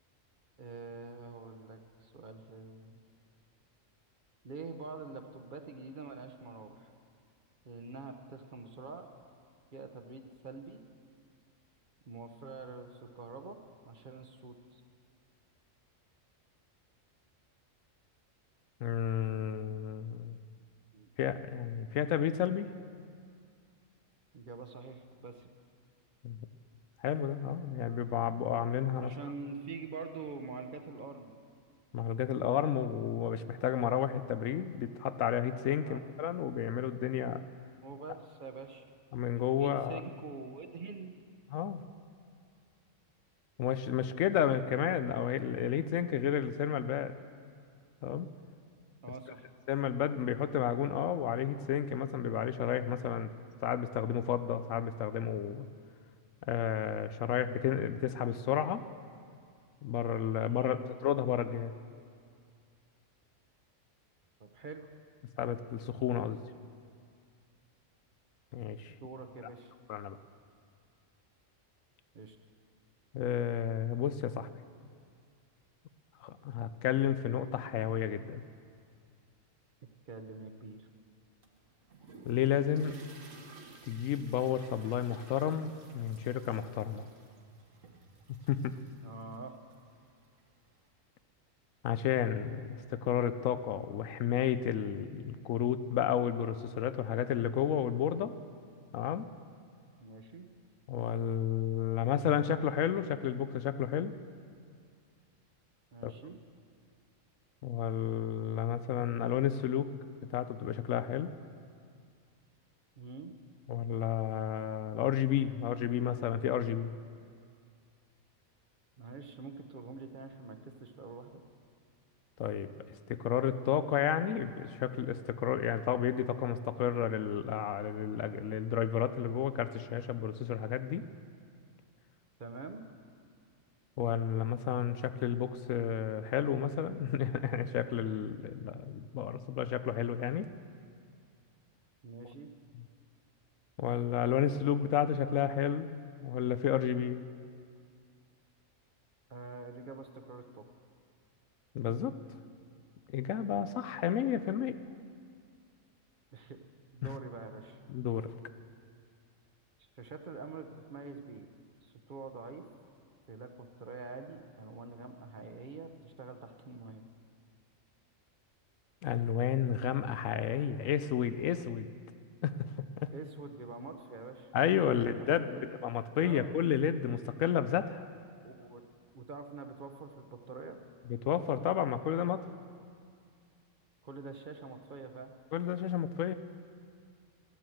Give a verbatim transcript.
أه هقول لك سؤال حلو. ليه بعض اللابتوبات الجديدة ملهاش مراوح؟ لأنها بتسخن بسرعة، فيها تبريد سلبي، موفرة في الكهرباء، عشان الصوت. مم، فيها يعني فيها تبريد سلبي. إجابة صحيحة بس. حلو ده، اه يعني بيبقوا بيبقوا عاملينها مثلا عشان في برضو معالجات الأرض. معالجات الأرم، ومش محتاجة مراوح التبريد، بيتحط عليها هيت سينك اه مثلا وبيعملوا الدنيا هو بس يا باشا من هيت جوه. سينك وادهن. اه ومش مش كده كمان، او هي- الهيت سينك غير الثيرمال باد. تمام. اه الس- صح. الثيرمال باد بيحط معجون اه وعليه هيت سينك، مثلا بيبقى عليه شرايح، مثلا ساعات بيستخدموا فضة، ساعات بيستخدموا آه شرايح بت- بتسحب السرعة بره ال... بره، مم. بتطردها بره الجهاز، طب حلو. بتسحب السخونة قصدي. ماشي. دورك يا باشا. أدور انا بقى. قشطة. آه بص يا صاحبي، هتكلم في نقطة حيوية جدا. اتكلم يا كبير. ليه لازم تجيب باور سبلاي محترم من شركة محترمة؟ اه عشان استقرار الطاقة وحماية الكروت بقى والبروسيسورات والحاجات اللي جوه والبوردة. تمام. ماشي. ولا مثلا شكله حلو، شكل البوكس شكله حلو. طب. ماشي. ولا مثلا ألوان السلوك بتاعته بتبقى شكلها حلو. مم. ولا الار جي بي، ار جي بي مثلا، في ار جي بي. معلش ممكن تقولهم لي تاني عشان ما ركزتش في أول واحدة. طيب استقرار الطاقة يعني شكل استقرار، يعني طاقة بيدي طاقة مستقرة لل... لل... للدرايفرات اللي جوه كارت الشاشة، البروسيسور، الحاجات دي. تمام. ولا مثلا شكل البوكس آه، حلو مثلا. يعني شكل ال- ال- البقرة الصبح شكله حلو يعني. ماشي. ولا ألوان السلوك بتاعته شكلها حلو. ولا في ار جي بي. آه الإجابة استقرار الطاقة. بالظبط. إجابة صح مية في المية. دوري بقى يا باشا. دورك. شاشات الأموليد بتتميز بإيه؟ سطوع ضعيف، استهلاك بطارية عالي، ألوان غامقة حقيقية، بتشتغل تحت المية. ألوان غامقة حقيقية، أسود أسود. أسود بيبقى مطفي يا باشا. أيوة الليدات بتبقى مطفية، اه كل ليد مستقلة بذاتها. و- وتعرف إنها بتوفر في البطارية. بتوفر طبعا، ما كل ده مطفي. كل ده الشاشة مطفية فعلا. كل ده شاشة مطفية.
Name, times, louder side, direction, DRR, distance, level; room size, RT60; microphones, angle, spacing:
voice 1, 0.6-3.0 4.4-6.9 7.6-9.1 9.7-10.8 12.1-13.6 13.8-14.8 20.9-21.1 24.3-25.5 29.0-31.3 35.8-36.1 37.8-38.8 39.6-41.1 49.0-49.4 60.5-60.8 64.4-64.9 69.0-69.7 72.1-72.4 80.1-80.9 89.0-89.6 100.0-100.5 105.9-106.4 113.0-113.3 119.0-121.4 132.4-132.8 142.0-142.5 149.3-150.6 156.3-156.6 156.9-157.8 160.0-161.5 161.8-162.6 163.3-167.1 173.1-174.5 175.3-175.6 176.2-176.6 178.4-178.8 179.1-180.8 184.0-185.3, right 4 dB, 45° right, 7 dB, 0.9 m, -45 dB
voice 2, 18.8-20.4 21.2-22.7 26.2-26.4 27.0-29.1 31.9-37.4 39.1-40.0 41.5-41.8 43.6-47.1 48.0-48.3 49.7-53.3 53.6-55.7 56.5-58.8 59.8-60.8 61.0-61.7 65.4-66.4 68.5-68.9 69.9-70.2 73.1-74.5 76.2-78.4 82.2-83.0 83.8-87.1 88.5-88.7 91.8-92.6 92.9-98.3 98.9-99.3 100.9-104.2 106.0-106.1 107.6-109.9 110.3-111.3 113.7-116.9 122.4-122.7 123.1-131.1 134.0-140.5 143.8-147.2 151.7-152.1 153.1-154.8 157.0-157.1 157.9-158.3 169.0-171.9 172.4-172.7 173.0-173.1 174.5-178.0 181.1-182.5 185.5-186.3, left 9 dB, 80° left, 12 dB, 1.0 m, -31 dB
sound 1, 81.4-90.9, right 4 dB, 75° right, 1.6 m, -56 dB
12.0 x 11.5 x 7.7 m, 2.2 s
omnidirectional pair, 1.3 m